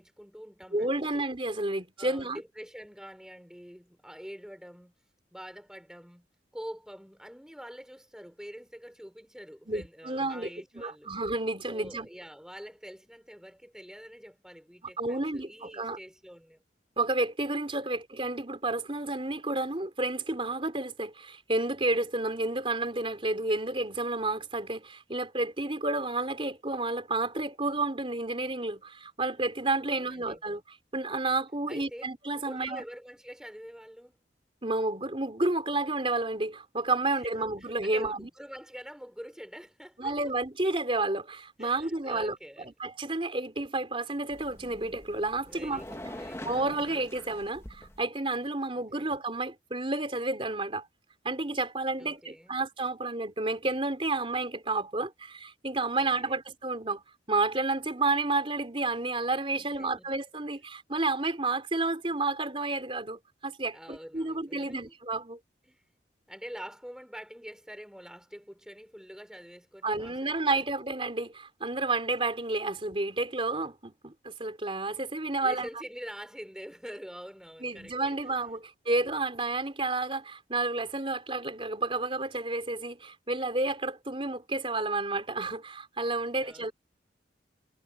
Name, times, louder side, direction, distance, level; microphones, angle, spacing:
voice 1, 0.0-1.1 2.0-4.9 5.3-6.3 6.5-11.1 11.6-16.6 29.9-30.4 31.7-32.0 32.3-34.2 37.1-37.3 37.8-40.2 41.6-42.7 45.5-46.5 48.7-49.2 52.0-52.6 56.0-56.4 59.6-60.1 60.5-60.6 63.7-64.9 65.6-65.8 66.3-70.6 75.4-78.2 78.6-78.7 86.3-86.7, equal, 5° right, 6.2 m, -46 dB
voice 2, 0.7-2.4 9.7-10.5 10.7-12.1 15.0-16.0 17.0-32.8 34.6-38.3 40.0-45.8 46.4-50.9 51.2-57.0 57.3-65.4 69.8-75.7 77.6-86.7, right 2 dB, 30° right, 3.6 m, -31 dB
sound 1, 44.3-48.0, left 1 dB, 15° left, 1.7 m, -44 dB
head